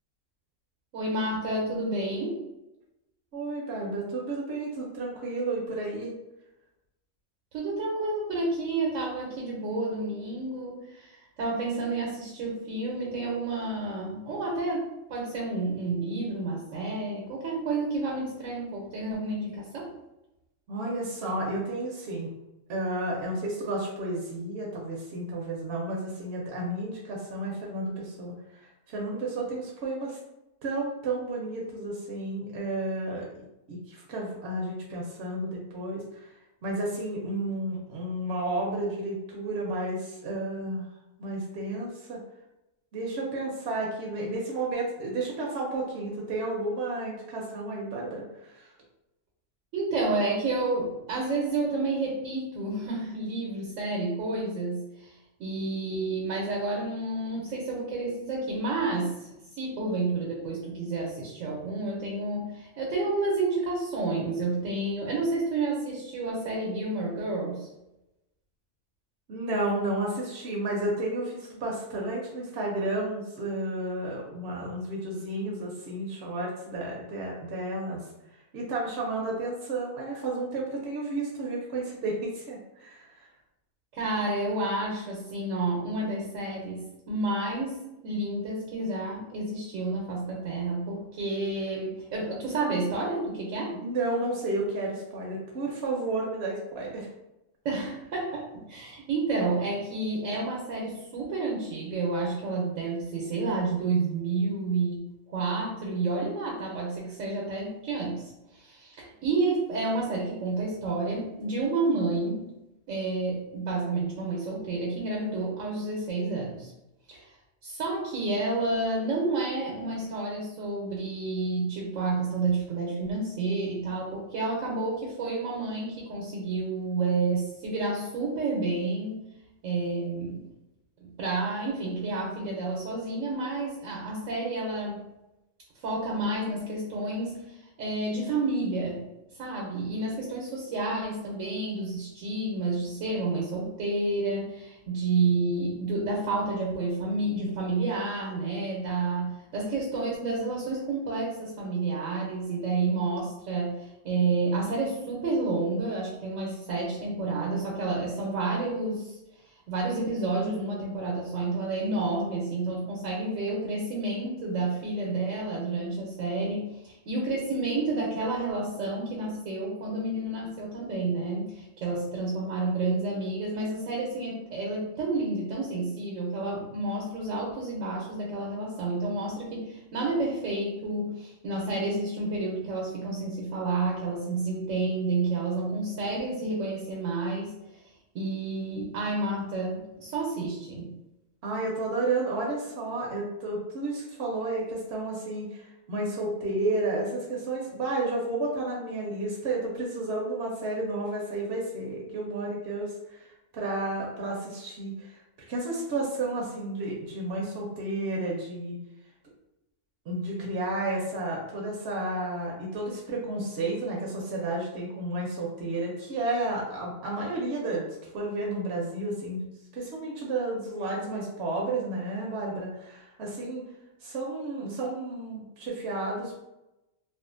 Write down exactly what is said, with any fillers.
Oi, Marta, tudo bem? Oi, Bárbara, tudo bem, tudo tranquilo e por aí? Tudo tranquilo por aqui. Eu tava aqui de boa domingo, tava pensando em assistir o filme. Tem alguma, ou até pode ser um, um livro, uma série, qualquer coisa que vá me distrair um pouco. Tem alguma indicação? Olha só, eu tenho sim. Ah, eu não sei se tu gosta de poesia, talvez sim, talvez não, mas assim, a, a minha indicação é Fernando Pessoa. Fernando Pessoa tem uns poemas tão, tão bonitos assim, eh, e que fica a gente pensando depois, mas assim, um- uma obra de leitura mais, ah, mais densa. Deixa eu pensar aqui, ne- nesse momento, deixa eu pensar um pouquinho. Tu tem alguma indicação aí, Bárbara? Então, é que eu, às vezes eu também repito livro, série, coisas, e mas agora não, não sei se eu vou querer esses aqui. Mas, se porventura depois tu quiser assistir algum, eu tenho, eu tenho algumas indicações. Eu tenho, eu não sei se tu já assistiu a série Gilmore Girls. Não, não assisti, mas eu tenho visto bastante no Instagram uns, ãh, uma- uns videozinhos assim, shorts de- de- delas, e tá me chamando a atenção. É, faz um tempo que eu tenho visto, viu? Que coincidência. Cara, eu acho assim, ó, uma das séries mais lindas que já existiu na face da Terra, porque eu- tu sabe a história do que que é? Não, não sei, eu quero spoiler. Por favor, me dá spoiler. Então, é que é uma série super antiga, eu acho que ela deve ser, sei lá, de dois mil e quatro, e olhe lá, tá? Pode ser que seja até de antes. E é uma série que conta a história de uma mãe, é, basicamente uma mãe solteira, que engravidou aos dezesseis anos. Só que ela não é uma história sobre, tipo, a questão da dificuldade financeira e tal, porque ela acabou que foi uma mãe que conseguiu, é, se virar super bem, é, pra, enfim, criar a filha dela sozinha, mas a, a série, ela foca mais nas questões, é, de família, sabe? E nas questões sociais também, dos estigmas de ser uma mãe solteira, de, do- da falta de apoio fami de familiar, né? Da, das questões, das relações complexas familiares, e daí mostra. É, a série é super longa, acho que tem umas sete temporadas, só que ela, são vários. Vários episódios numa temporada só, então ela é enorme, assim, então tu consegue ver o crescimento da filha dela durante a série e o crescimento daquela relação que nasceu quando o menino nasceu também, né? Que elas se transformaram grandes amigas, mas a série, assim, é, ela é tão linda e tão sensível que ela mostra os altos e baixos daquela relação. Então mostra que nada é perfeito, na série existe um período que elas ficam sem se falar, que elas se desentendem, que elas não conseguem se reconhecer mais. E, ai, Marta, só assiste. Ai, eu tô adorando. Olha só, eu tô- tudo isso que tu falou é questão assim, mãe solteira, essas questões. Bah, eu já vou botar na minha lista. Eu tô precisando de uma série nova, essa aí vai ser Gilmore Girls pra, pra assistir. Porque essa situação assim de, de mãe solteira, de, de criar essa, toda essa, e todo esse preconceito, né, que a sociedade tem com mãe solteira, que é a, a a maioria da, se tu for ver no Brasil, assim, especialmente da- dos lares mais pobres, né, Bárbara, assim, são, são chefiados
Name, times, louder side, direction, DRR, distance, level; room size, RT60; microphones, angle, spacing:
voice 1, 0.9-2.4 7.5-19.9 49.7-55.1 55.4-67.7 83.9-93.7 97.6-105.0 105.3-112.5 112.9-116.7 117.1-117.3 117.6-129.2 129.6-130.4 131.0-135.1 135.8-139.1 139.3-159.2 159.7-187.5 188.1-190.9, right 3 dB, 90° right, -2 dB, 1.0 m, -30 dB
voice 2, 3.3-6.1 20.7-22.3 22.7-30.2 30.6-33.3 33.7-36.3 36.6-40.9 41.2-42.2 42.9-48.7 69.3-78.1 78.5-83.3 93.8-97.1 191.4-208.8 210.1-219.5 219.7-223.7 224.0-226.4, right 2 dB, 65° right, -2 dB, 0.8 m, -32 dB
2.5 x 2.4 x 2.4 m, 0.91 s
omnidirectional pair, 1.3 m